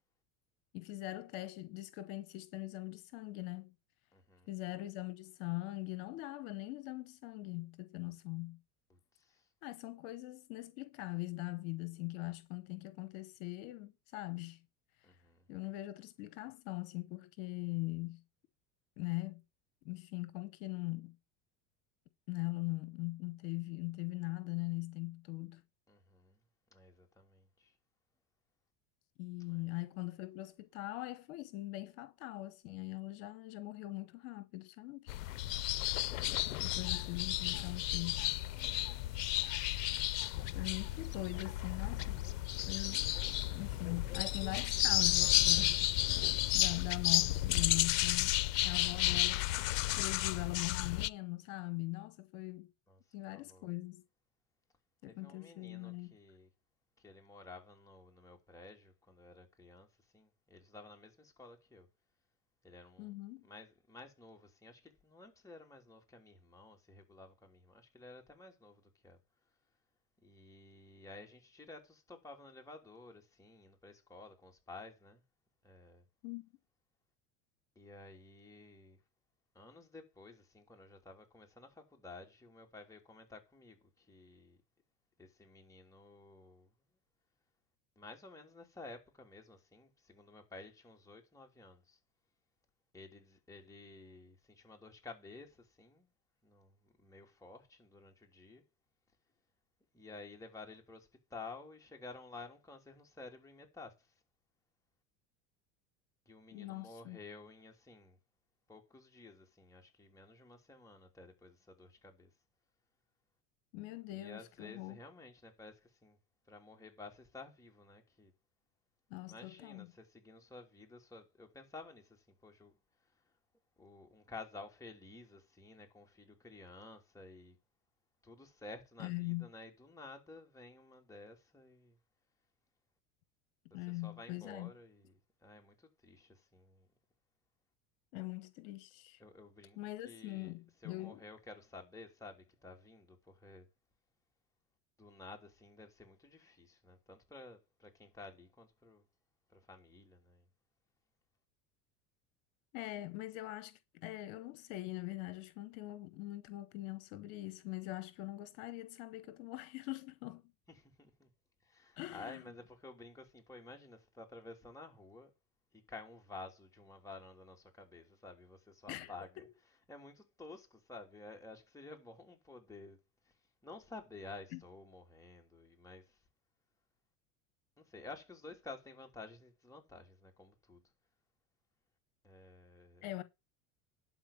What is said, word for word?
E fizeram o teste, disse que o apendicite está no exame de sangue, né? Uhum. Fizeram o exame de sangue, não dava nem no exame de sangue, pra você ter noção. Putz. Ah, são coisas inexplicáveis da vida, assim, que eu acho que quando tem que acontecer, sabe? Uhum. Eu não vejo outra explicação, assim, porque, né? Enfim, como que não, né, ela não, não não teve, não teve nada, né, nesse tempo todo. Uhum. É, exatamente. E É. aí quando foi pro hospital, aí foi isso, bem fatal, assim, aí ela já, já morreu muito rápido, sabe? Depois da cirurgia que ela fez. Foi muito doido, assim, nossa. Foi, enfim, aí tem vários casos, assim, da, da morte dele, assim, que a avó dela previu ela morrendo, sabe? Nossa, foi, Nossa, tem que várias horror. coisas que Teve um aconteceram menino na época. que, que ele morava no, no meu prédio quando eu era criança, assim. Ele estudava na mesma escola que eu. Ele era um Uhum, mais, mais novo, assim. Acho que ele, não lembro se ele era mais novo que a minha irmã ou se regulava com a minha irmã. Acho que ele era até mais novo do que ela. E aí a gente direto se topava no elevador, assim, indo pra escola com os pais, né? É, uhum, e aí, anos depois, assim, quando eu já tava começando a faculdade, o meu pai veio comentar comigo que esse menino, mais ou menos nessa época mesmo, assim, segundo meu pai, ele tinha uns oito, nove anos. Ele, diz- ele sentiu uma dor de cabeça, assim, no- meio forte durante o dia. E aí levaram ele para o hospital e chegaram lá, era um câncer no cérebro em metástase. E o menino nossa, morreu em, assim, poucos dias, assim, acho que menos de uma semana até depois dessa dor de cabeça. meu E Deus, às que vezes, horror. realmente, né, parece que assim, pra morrer basta estar vivo, né? Que Nossa, imagina, total. você seguindo sua vida, sua... eu pensava nisso assim, poxa, o, o- um casal feliz assim, né, com um filho criança e tudo certo na É, vida, né? E do nada vem uma dessa e você é, só vai pois é, embora e ah, é muito triste assim. é muito triste. Eu, eu brinco Mas que assim, se eu eu, morrer eu quero saber, sabe, que tá vindo, porque do nada assim deve ser muito difícil, né? Tanto pra, pra quem tá ali quanto pro, pra família, né? é, mas eu acho que, é, eu não sei, na verdade, acho que eu não tenho uma- muito uma opinião sobre isso, mas eu acho que eu não gostaria de saber que eu tô morrendo, não. Ai, mas é porque eu brinco assim, pô, imagina, você tá atravessando a rua e cai um vaso de uma varanda na sua cabeça, sabe? E você só apaga. É muito tosco, sabe? É- eu acho que seria bom poder não saber, ah, estou morrendo, e mas não sei. Eu acho que os dois casos têm vantagens e desvantagens, né? Como tudo. É... É, eu,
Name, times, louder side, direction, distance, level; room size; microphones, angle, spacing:
voice 1, 0.7-3.7 4.5-8.6 9.6-14.6 15.5-18.2 19.0-19.4 19.8-21.2 22.3-25.6 29.2-35.1 36.6-38.4 40.5-42.2 42.7-43.0 43.5-46.3 46.5-48.3 48.6-52.7 53.1-54.0 55.0-56.1 63.0-63.5 76.2-76.5 106.5-107.2 113.7-115.0 119.1-119.9 129.0-129.5 133.7-134.7 138.1-139.2 139.8-141.2 152.7-160.4 162.0-162.4 168.9-169.5 174.5-174.6 183.0-183.2, left 20 dB, 70° left, 1.0 m, -41 dB
voice 2, 4.1-4.5 8.9-9.5 15.0-15.5 25.9-26.4 26.7-27.7 29.5-29.7 52.9-53.0 53.3-53.7 55.0-56.5 57.0-59.9 60.1-61.9 62.6-63.1 63.4-69.2 70.2-75.2 75.6-76.0 77.7-79.0 79.5-84.6 85.2-86.7 88.0-92.0 92.9-96.1 96.4-98.6 99.9-104.1 106.3-108.2 108.7-112.3 114.1-116.2 116.5-118.3 119.2-122.8 123.8-127.6 128.2-132.0 133.7-136.9 139.2-139.8 140.0-140.5 140.8-143.7 145.0-149.0 149.5-150.5 160.7-161.3 161.6-165.3 165.7-169.5 169.9-173.0 173.2-173.3 173.6-176.2 177.8-180.8 182.2-183.1, left 3 dB, 10° left, 3.0 m, -53 dB
sound 1, 35.1-51.1, left 18 dB, 85° left, 0.6 m, -32 dB
11.5 x 4.3 x 7.2 m
supercardioid pair, 115°, 38 cm